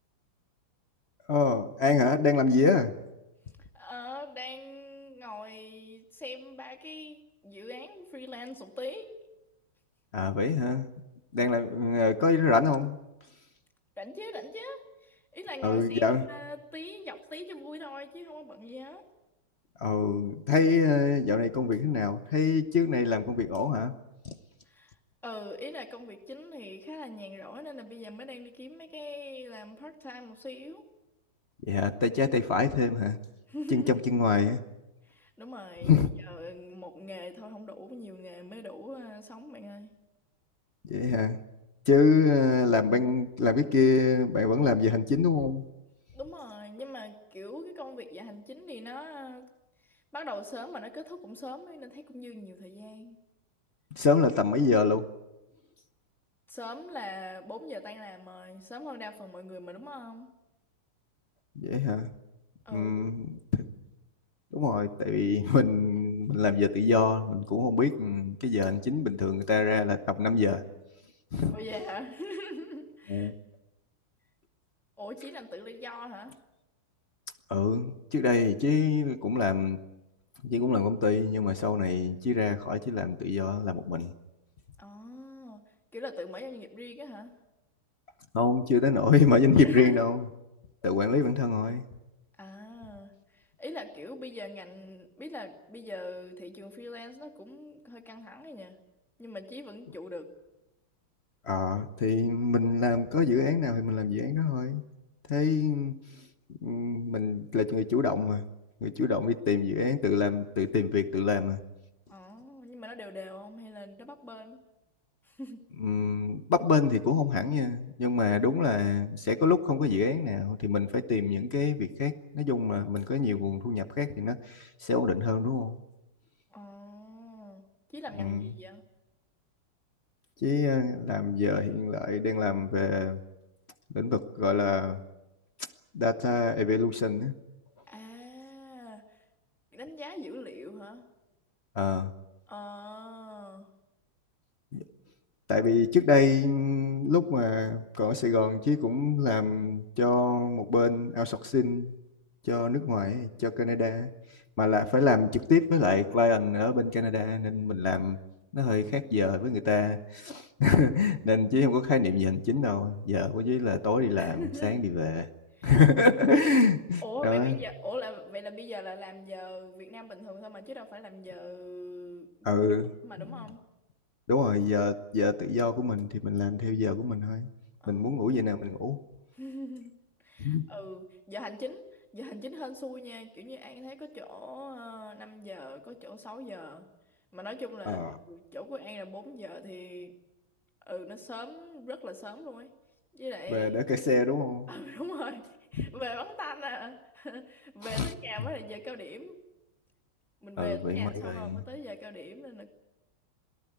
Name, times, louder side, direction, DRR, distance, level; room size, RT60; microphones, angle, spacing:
voice 1, 1.3-2.9 10.1-10.9 11.3-13.0 15.6-16.2 19.8-23.9 24.2-24.4 31.7-33.2 33.7-34.6 35.8-36.1 40.8-41.4 41.9-45.6 53.9-55.1 61.6-62.1 62.7-63.6 64.5-70.6 71.3-71.6 73.1-73.3 77.5-79.8 80.4-84.1 88.3-90.2 90.8-91.9 101.4-104.8 105.3-105.9 106.6-108.4 108.8-111.6 115.8-125.8 128.2-128.5 130.4-133.2 133.9-135.0 135.9-137.3 141.8-142.1 144.7-144.8 145.5-151.9 152.4-154.1 154.6-158.2 158.5-165.3 165.6-167.6 172.4-173.4 174.3-177.5 177.9-179.0 180.4-180.7 187.9-188.1 193.5-194.7 195.8-195.9 197.9-198.1 200.6-201.6, left 5 dB, 45° left, 10 dB, 0.8 m, -26 dB
voice 2, 3.7-9.1 14.0-19.0 24.7-25.0 25.2-30.8 33.5-33.9 35.0-39.9 46.1-49.5 49.8-53.2 56.5-60.3 62.7-63.0 71.5-73.3 75.0-76.3 84.8-85.6 85.9-87.3 89.6-90.0 92.4-98.8 99.2-100.3 112.1-114.6 115.2-115.6 126.5-127.6 127.9-128.8 137.9-139.2 139.7-141.0 142.5-143.7 164.1-164.8 165.6-165.8 167.0-172.3 173.0-173.6 177.8-178.1 179.3-179.9 180.2-186.9 187.3-190.1 190.9-192.7 193.1-193.8 194.7-199.4 200.4-202.7, left 2 dB, ahead, 4 dB, 2.3 m, -42 dB
27.5 x 18.5 x 9.4 m, 0.96 s
omnidirectional pair, 2.4 m